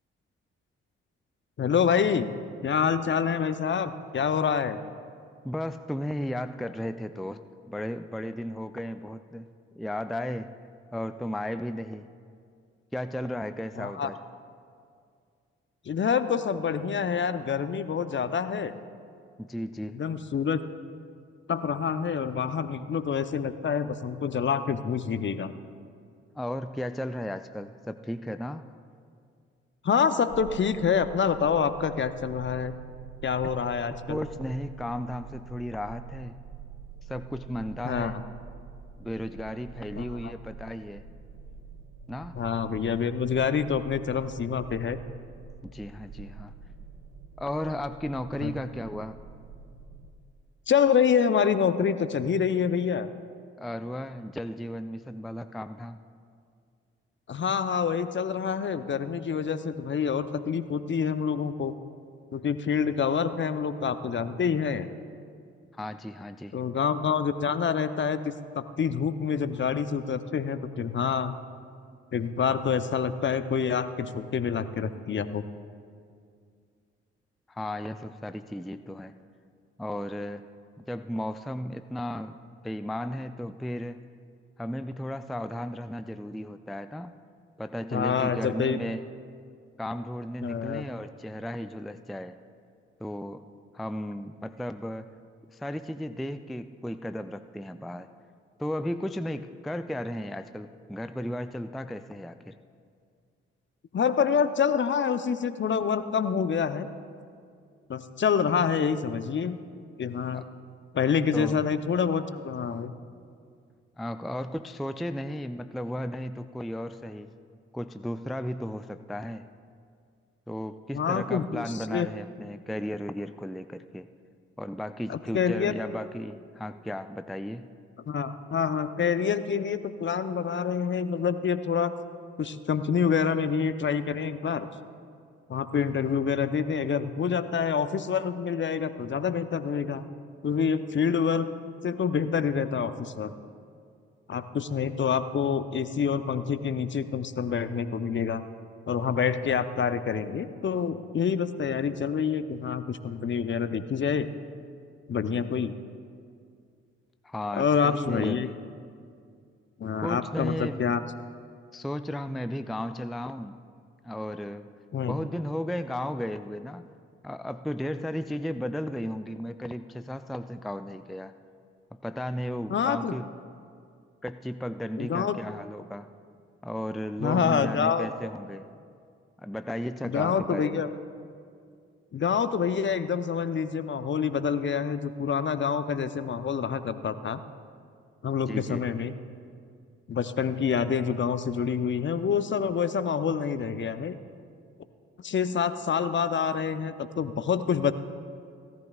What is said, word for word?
Hello भाई, क्या हाल चाल है भाई साहब? क्या हो रहा है? बस तुम्हें ही याद कर रहे थे दोस्त। बड़े बड़े दिन हो गए, बहुत याद आए और तुम आए भी नहीं। क्या चल रहा है, कैसा उधर? हाँ, इधर तो सब बढ़िया है यार। गर्मी बहुत ज्यादा है। जी जी। एकदम सूरज तप रहा है और बाहर निकलो तो ऐसे लगता है बस हमको जला के भूस ही देगा। और क्या चल रहा है आजकल, सब ठीक है ना? हाँ, सब तो ठीक है। अपना बताओ, आपका क्या चल रहा है? क्या हो रहा है आजकल? कुछ नहीं, काम धाम से थोड़ी राहत है। सब कुछ मंदा है। हाँ बेरोजगारी फैली हुई है, हाँ। पता ही है ना। हाँ भैया, बेरोजगारी तो अपने चरम सीमा पे है। जी हाँ, जी हाँ। और आपकी नौकरी का हाँ, क्या हुआ? चल रही है हमारी नौकरी तो चल ही रही है भैया। और हुआ जल जीवन मिशन वाला काम धाम? हाँ हाँ, वही चल रहा है। गर्मी की वजह से तो भाई और तकलीफ होती है हम लोगों को, क्योंकि फील्ड का वर्क है हम लोग का, आप तो जानते ही हैं। हाँ जी, हाँ जी। तो गांव गांव जब जाना रहता है तो इस तपती धूप में जब गाड़ी से उतरते हैं तो फिर हाँ, एक बार तो ऐसा लगता है कोई आग के झोंके में ला के रख दिया हो। हाँ, यह सब सारी चीजें तो है। और जब मौसम इतना बेईमान है तो फिर हमें भी थोड़ा सावधान रहना जरूरी होता है ना। पता चले कि हाँ जब गर्मी भाई। में काम ढूंढने निकले हाँ और चेहरा ही झुलस जाए, तो हम मतलब सारी चीजें देख के कोई कदम रखते हैं बाहर। तो अभी कुछ नहीं, कर क्या रहे हैं आजकल? घर परिवार चलता कैसे है आखिर? घर परिवार चल रहा है, उसी से थोड़ा वर्क कम हो गया है। बस चल रहा है, यही समझिए कि हाँ, अ, पहले के तो जैसा नहीं, थोड़ा बहुत चल रहा है। आ, और कुछ सोचे नहीं, मतलब वह नहीं तो कोई और सही, कुछ दूसरा भी तो हो सकता है। तो किस हाँ तरह का कुछ प्लान बना दूसरे। रहे हैं अपने करियर वरियर को लेकर के, और बाकी अब फ्यूचर कैरियर। या बाकी? हाँ, क्या बताइए। हाँ हाँ हाँ, कैरियर के लिए तो प्लान बना रहे हैं, मतलब कि अब थोड़ा कुछ कंपनी वगैरह में भी ट्राई करें एक बार। वहाँ पे इंटरव्यू वगैरह दे दें, अगर हो जाता है ऑफिस वर्क मिल जाएगा तो ज्यादा बेहतर रहेगा, क्योंकि फील्ड वर्क से तो बेहतर ही रहता है ऑफिस वर्क। आप कुछ नहीं तो आपको एसी और पंखे के नीचे कम से कम बैठने को मिलेगा, और वहां बैठ के आप कार्य करेंगे। तो यही बस तैयारी चल रही है कि हाँ, कुछ कंपनी वगैरह देखी जाए, बढ़िया कोई। हाँ, और आप सही है यह सुनाइए। भी। हाँ, कुछ आपका मतलब नहीं, क्या? सोच रहा हूँ मैं भी गांव चला हूँ। और बहुत हम्म। दिन हो गए गांव गए हुए ना। अ- अब तो ढेर सारी चीजें बदल गई होंगी, मैं करीब छह सात साल से गांव नहीं गया। अब पता नहीं वो हाँ गांव तो की कच्ची पगडंडी का गांव। क्या हाल होगा, और लोग न हाँ जाने गांव। कैसे होंगे। अब बताइए अच्छा गांव गांव के तो बारे में। भैया, गांव तो भैया एकदम समझ लीजिए माहौल ही बदल गया है। जो पुराना गांव का जैसे माहौल रहा करता था हम लोग जी के जी। समय में, बचपन की यादें जो गांव से जुड़ी हुई हैं, वो सब अब वैसा माहौल नहीं रह गया है। छह सात साल बाद आ रहे हैं तब तो बहुत कुछ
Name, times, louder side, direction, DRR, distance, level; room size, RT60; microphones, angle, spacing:
voice 1, 1.6-2.3 2.6-4.8 13.8-14.1 15.9-18.7 19.9-20.6 21.5-25.6 29.8-32.7 33.2-34.2 37.8-38.2 40.0-40.3 42.3-45.0 48.4-48.5 50.7-53.1 57.3-61.7 62.3-64.9 66.5-71.3 72.1-75.4 87.9-88.8 90.4-90.8 103.9-106.9 107.9-109.6 110.0-110.4 110.9-112.9 120.9-121.6 121.9-122.1 125.1-125.8 128.1-131.9 132.4-134.7 135.5-140.0 140.4-141.5 141.8-143.3 144.3-148.4 148.9-154.3 155.1-155.7 157.5-158.5 159.8-161.0 164.9-165.1 172.7-173.1 175.0-175.4 177.2-178.1 180.1-180.9 182.1-187.4 188.2-189.1 190.1-194.2 195.2-197.9, left 7 dB, 40° left, 12 dB, 0.7 m, -27 dB
voice 2, 5.4-9.5 9.8-10.5 10.9-12.1 12.9-14.2 19.4-20.0 26.4-28.6 34.1-36.4 37.0-38.1 39.0-41.1 42.1-42.4 45.6-46.5 47.4-49.2 53.6-56.0 65.7-66.6 77.5-79.1 79.8-80.5 80.8-82.4 82.6-84.0 84.6-87.2 87.6-89.1 89.8-92.4 93.0-93.4 93.7-95.1 95.5-98.1 98.6-102.6 110.3-110.5 111.3-111.6 114.0-117.3 117.7-119.5 120.5-124.1 124.6-127.7 157.2-158.6 160.0-160.9 161.7-163.6 164.0-164.7 165.1-166.9 167.2-171.3 171.9-173.3 174.2-176.1 176.6-178.7 179.4-180.8 188.5-188.9, equal, ahead, 10 dB, 0.4 m, -34 dB
sound 1, 30.3-50.1, right 5 dB, 65° right, 1.1 m, -46 dB
17.5 x 13.5 x 2.4 m, 2.2 s
hypercardioid pair, 40°, 30 cm